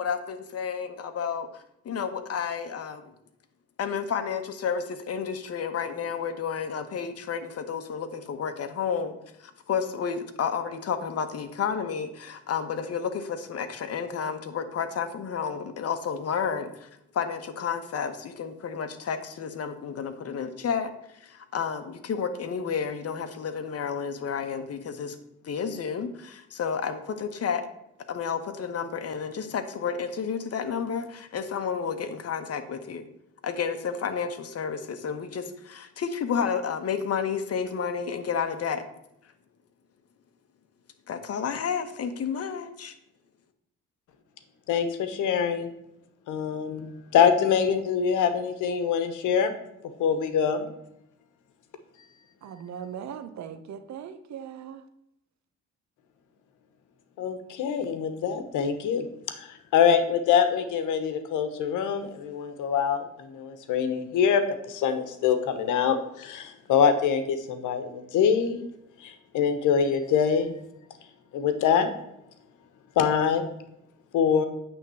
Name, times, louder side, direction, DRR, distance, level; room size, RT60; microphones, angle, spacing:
voice 1, 0.0-3.1 3.8-16.9 17.1-25.2 25.4-27.6 28.1-33.1 33.4-38.8 41.1-42.9, left 6 dB, 55° left, 9 dB, 1.1 m, -31 dB
voice 2, 44.7-45.7 46.3-46.9 47.1-49.5 50.0-50.7 57.2-59.0 59.7-68.6 69.0-70.5 71.3-71.9 73.0-73.4 74.1-74.5, left 7 dB, 85° left, 9 dB, 1.1 m, -24 dB
voice 3, 52.4-54.8, right 8 dB, 65° right, 10 dB, 0.9 m, -39 dB
9.1 x 3.7 x 6.9 m, 0.81 s
cardioid pair, 90°, 30 cm